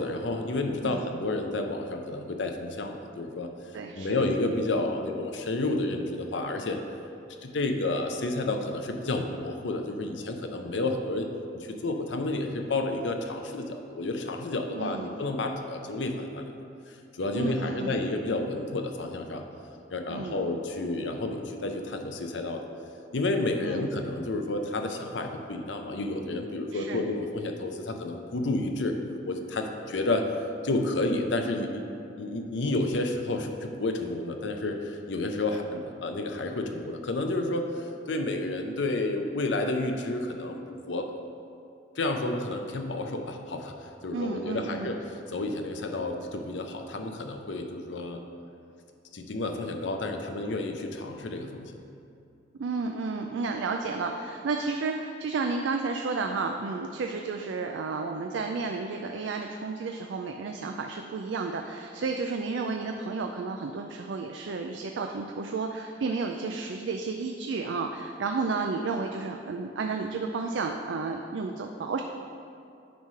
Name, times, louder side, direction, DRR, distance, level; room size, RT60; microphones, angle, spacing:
voice 1, 0.0-3.5 3.9-6.8 7.4-11.3 11.5-16.5 17.2-19.4 19.9-22.7 23.1-29.0 29.3-30.3 30.6-31.8 32.2-41.1 42.0-43.7 44.0-45.0 45.3-48.2 49.1-51.8, left 2 dB, 75° left, 4 dB, 0.6 m, -30 dB
voice 2, 3.7-4.2 14.7-15.1 17.3-18.0 20.1-20.4 23.6-23.9 26.7-27.0 44.1-45.0 52.6-72.0, right 4 dB, 75° right, 3 dB, 0.4 m, -32 dB
9.3 x 3.2 x 5.6 m, 2.6 s
head